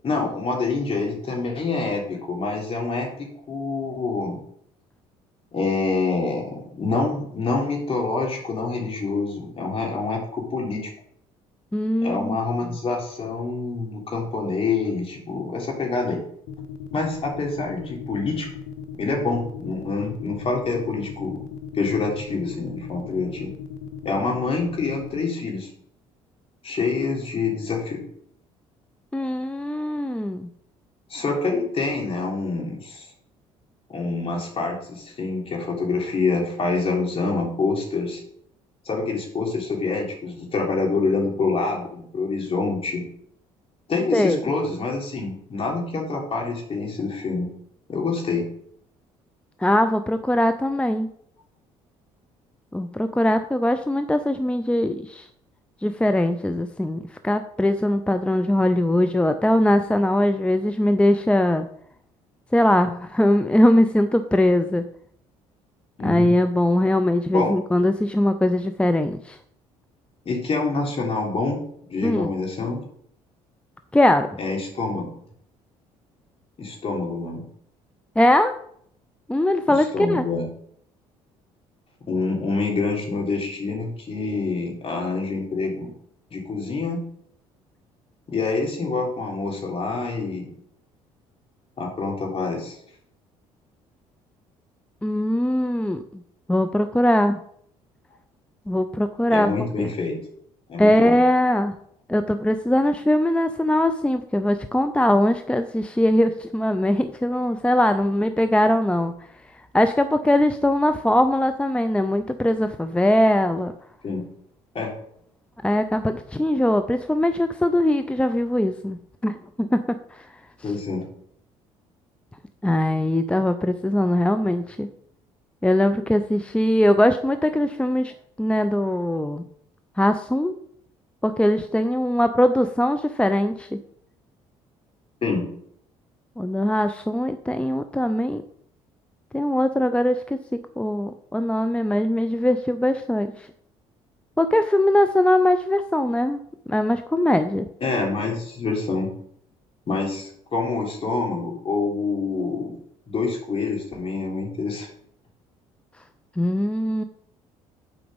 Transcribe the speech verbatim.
Não, o Mother India, ele também é épico, mas é um épico é, não, não mitológico, não religioso. É um, é um épico político. É Hum, uma romantização do camponês, tipo, essa pegada aí. Mas, apesar de político, ele é bom. Não, não, não falo que é político pejorativo, assim, de forma pejorativa. É uma mãe criando três filhos, cheios de desafio. hum, Só que ele tem, né, uns, umas partes, assim, que a fotografia faz alusão a posters. Sabe aqueles posters soviéticos do trabalhador olhando para o lado, para o horizonte? Tem esses sei. closes, mas assim, nada que atrapalhe a experiência do filme. Eu gostei. Ah, vou procurar também. Vou procurar porque eu gosto muito dessas mídias diferentes, assim. Ficar presa no padrão de Hollywood ou até o nacional às vezes me deixa, sei lá, eu me sinto presa. Aí é Uhum. bom realmente de vez em Bom, quando assistir uma coisa diferente. e que é um nacional bom de Hum, recomendação? quero. É Estômago. Estômago, mano. É? Hum, ele fala de quê? Estômago, é. Um, um migrante nordestino que arranja emprego de cozinha e aí ele se envolve com uma moça lá e apronta várias. Hum, vou procurar. Vou É procurar, muito bem porque. feito. É muito bom. É, eu tô precisando de filme nacional assim, porque eu vou te contar, uns que eu assisti aí ultimamente, não, sei lá, não me pegaram não. Acho que é porque eles estão na fórmula também, né? Muito presa à favela. Sim. É, Aí acaba que te enjoa, principalmente eu que sou do Rio, que já vivo isso, né? pois é. Aí tava precisando realmente. Eu lembro que assisti, eu gosto muito daqueles filmes, né, do Hassum, porque eles têm uma produção diferente. Sim. O do Hassum e tem um também. Tem um outro, agora eu esqueci o, o nome, mas me divertiu bastante. Qualquer filme nacional é mais diversão, né? É mais comédia. É, mais diversão. Mas como o estômago ou Dois Coelhos também é muito interessante. Hum,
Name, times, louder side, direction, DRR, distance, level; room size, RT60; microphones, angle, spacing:
voice 1, 0.0-4.4 5.5-10.9 12.0-16.2 16.9-18.5 18.9-21.4 21.7-23.5 24.0-25.7 26.6-28.0 31.1-33.1 33.9-38.2 38.8-43.0 43.9-47.5 47.9-48.4 66.0-66.3 67.3-67.5 70.2-71.6 71.9-72.8 74.4-75.1 76.6-77.4 79.8-80.5 82.1-85.9 86.3-87.0 88.3-90.5 91.8-92.8 99.3-100.2 100.7-101.2 114.0-114.2 114.7-114.9 120.6-121.0 135.2-135.4 147.8-149.1 149.9-152.7 153.1-154.9, left 3 dB, 45° left, 0 dB, 3.3 m, -26 dB
voice 2, 11.7-12.4 29.1-30.5 44.1-44.4 49.6-51.1 52.7-55.3 55.8-61.7 62.5-64.8 66.0-69.4 72.0-72.3 73.9-74.4 78.2-78.5 79.3-80.2 95.0-96.2 96.5-97.4 98.7-99.5 99.8-99.9 100.8-101.8 102.1-109.1 109.7-113.7 115.6-119.0 119.2-120.3 122.6-124.9 125.6-128.1 128.4-129.4 130.0-130.6 131.2-133.8 136.4-138.4 139.3-143.5 144.4-146.4 146.7-147.7 156.4-157.0, left 1 dB, 10° left, 9 dB, 0.6 m, -21 dB
sound 1, 16.5-25.2, left 8 dB, 80° left, 0.8 m, -37 dB
7.8 x 5.0 x 5.4 m, 0.66 s
supercardioid pair, 65°, 14 cm